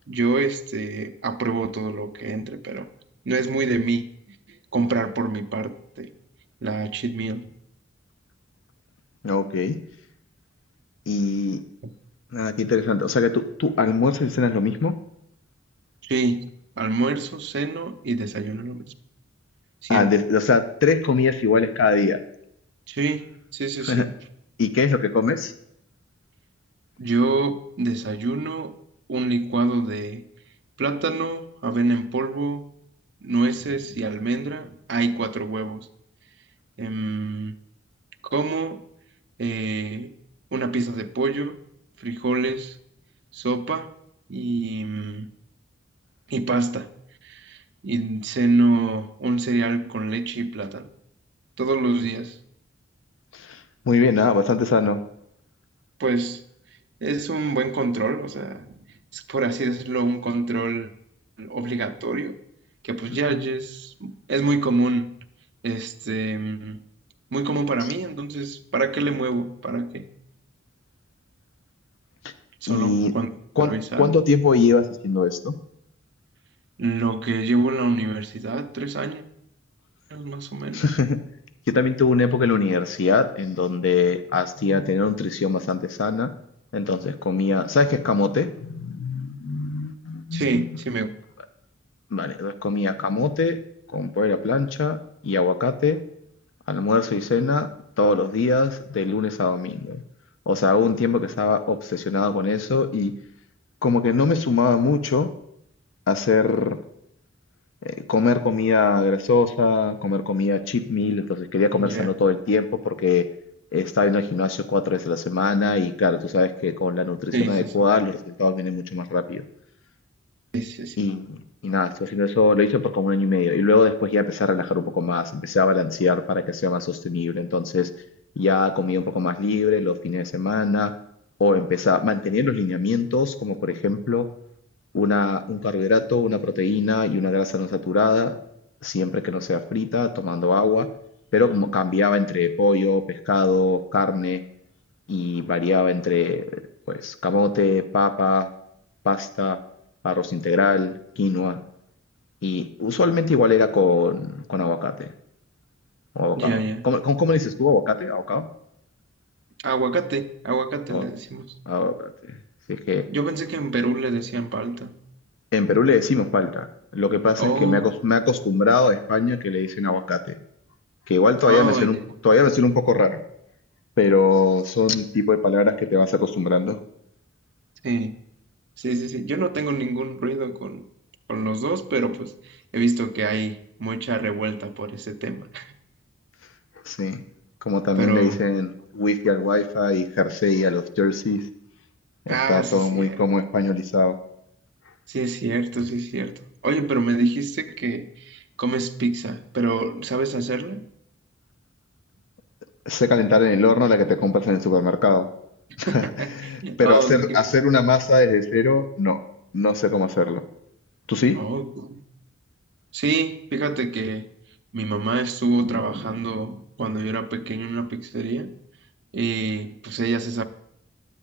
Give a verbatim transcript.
Yo, este, apruebo todo lo que entre, pero no es muy de mí comprar por mi parte la cheat meal. Ok. Y nada, qué interesante. O sea que tú, tú almuerzas y cenas lo mismo. Sí, almuerzo, ceno y desayuno lo mismo. Ah, Siempre. de- o sea, tres comidas iguales cada día. Sí, sí, sí, sí. ¿Y qué es lo que comes? Yo desayuno un licuado de plátano, avena en polvo, nueces y almendra. Hay cuatro huevos. Em, como eh, una pieza de pollo, frijoles, sopa y, mm, y pasta. Y ceno un cereal con leche y plátano. Todos los días. Muy bien, nada, bastante sano. Pues es un buen control, o sea, es por así decirlo, un control obligatorio, que pues ya, ya es, es muy común, este, muy común para mí, entonces, ¿para qué le muevo? ¿Para qué? Solo ¿Y cuando cuán- revisar. cuánto tiempo llevas haciendo esto? Lo que llevo en la universidad, tres años más o menos. Yo también tuve una época en la universidad en donde hacía tener una nutrición bastante sana. Entonces comía, ¿sabes qué es camote? Sí, sí me... Vale, entonces comía camote con pollo a la plancha y aguacate, almuerzo y cena todos los días, de lunes a domingo. O sea, hubo un tiempo que estaba obsesionado con eso y como que no me sumaba mucho hacer, eh, comer comida grasosa, comer comida cheat meal, entonces quería comer sano Ya, todo el tiempo porque estaba yendo al gimnasio cuatro veces a la semana y claro, tú sabes que con la nutrición sí, sí, sí, adecuada los resultados vienen mucho más rápido. sí, sí, sí. Y, y nada, estoy haciendo eso, lo hice por como un año y medio. Y luego después ya empecé a relajar un poco más, empecé a balancear para que sea más sostenible. Entonces ya comía un poco más libre los fines de semana o empecé a mantener los lineamientos, como por ejemplo una, un carbohidrato, una proteína y una grasa no saturada, siempre que no sea frita, tomando agua, pero como cambiaba entre pollo, pescado, carne y variaba entre pues camote, papa, pasta, arroz integral, quinoa y usualmente igual era con, con aguacate o Ya, abocado. ya. ¿Cómo, cómo, cómo le dices tú? ¿Aguacate? ¿Abocado? Aguacate, aguacate le O decimos. aguacate. Si es que Yo pensé que en Perú le decían palta. en Perú le decimos palta. Lo que pasa es que me, acos- Oh, me he acostumbrado a España que le dicen aguacate. Que igual todavía me oh, suena un, todavía me suena un poco raro. Pero son tipo de palabras que te vas acostumbrando. sí, sí, sí, sí. Yo no tengo ningún ruido con, con los dos, pero pues he visto que hay mucha revuelta por ese tema. Sí. Como también le Pero, dicen wifi al wifi y jersey a los jerseys. ah, Está sí, todo muy sí, como españolizado. sí es cierto, sí es cierto. Oye, pero me dijiste que comes pizza, pero ¿sabes hacerla? Sé calentar en el horno la que te compras en el supermercado. Pero Oh, hacer, ok. hacer una masa desde cero, no. No sé cómo hacerlo. ¿Tú sí? Oh, sí, fíjate que mi mamá estuvo trabajando cuando yo era pequeño en una pizzería y pues ella se sabe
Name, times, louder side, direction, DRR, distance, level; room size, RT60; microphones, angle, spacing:
voice 1, 0.1-2.9 3.3-4.1 4.7-6.1 6.6-7.5 11.8-11.9 16.0-16.5 16.8-18.9 19.8-20.2 22.9-23.2 23.5-24.1 27.0-28.7 29.1-30.2 30.8-32.7 33.2-35.9 36.8-37.6 38.3-38.8 39.4-40.1 40.5-41.6 42.0-42.7 43.3-43.9 44.3-45.3 46.3-46.9 47.2-47.6 47.8-50.9 51.6-52.4 56.0-56.4 57.0-58.8 59.1-60.9 61.4-62.3 62.8-65.1 65.6-66.8 67.3-70.1 72.6-73.3 73.6-74.1 76.8-79.2 80.1-80.8 90.3-91.1 111.7-112.1 117.3-117.9 120.5-121.1 156.3-156.8 159.6-161.5 163.1-164.9 167.4-167.9 171.5-171.9 177.8-178.1 178.8-180.8 181.3-185.8 188.0-188.4 192.3-193.2 195.1-200.8 205.9-207.4 211.3-212.0 212.9-214.3 214.7-218.5 219.1-220.4, right 3 dB, 60° right, 8 dB, 0.6 m, -26 dB
voice 2, 9.2-9.8 11.1-11.6 12.3-14.9 19.9-22.2 23.9-24.1 24.6-25.5 53.9-55.0 63.1-63.4 72.7-73.1 73.6-75.6 80.7-81.2 81.7-86.3 86.7-90.7 92.1-93.6 93.9-95.0 95.2-96.0 96.7-97.7 98.0-100.0 100.5-103.1 103.8-105.3 106.1-106.8 107.8-113.3 113.7-119.4 121.0-121.4 121.6-127.9 128.4-131.0 131.4-134.3 134.9-138.4 138.8-140.9 141.3-144.4 145.1-146.6 146.9-148.5 149.0-149.6 150.0-151.6 152.4-155.1 156.2-156.6 156.8-158.5 160.9-161.0 161.7-162.1 162.7-163.0 165.5-166.7 166.9-170.4 171.1-172.0 172.2-173.2 174.0-176.8 186.9-187.2 187.7-191.4 192.3-194.2 202.9-205.3 205.8-206.0 206.4-209.2 209.5-210.4 211.1-211.4, left 4 dB, 80° left, 12 dB, 0.5 m, -21 dB
9.7 x 8.2 x 3.6 m, 0.75 s
head